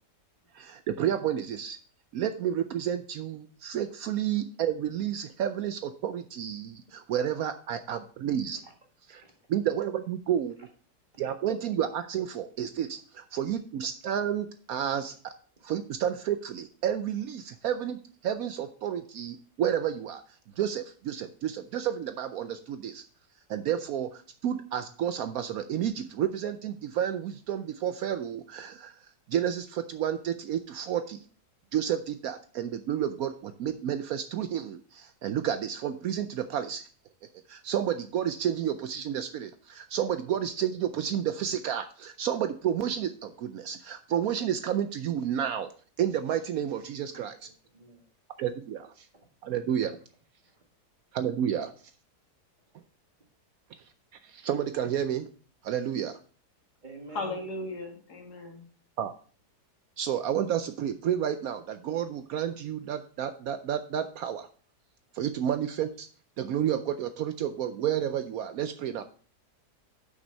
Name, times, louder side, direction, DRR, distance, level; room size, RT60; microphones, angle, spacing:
voice 1, 0.5-1.8 2.1-8.6 9.5-10.6 11.2-15.3 15.6-23.0 23.5-31.2 31.7-36.9 37.5-45.7 46.0-47.4 48.4-49.1 49.4-50.0 51.1-51.7 53.7-53.8 54.2-55.3 55.6-56.2 59.0-59.1 60.0-64.5 65.1-66.1 66.4-69.0, right 9 dB, 70° right, 9 dB, 0.9 m, -31 dB
voice 2, 47.0-48.1 50.4-50.6 56.8-57.4, right 2 dB, 30° right, 1 dB, 1.7 m, -50 dB
voice 3, 57.2-58.6, left 2 dB, 70° left, 2 dB, 2.3 m, -36 dB
6.2 x 5.9 x 5.3 m, 0.43 s
omnidirectional pair, 1.8 m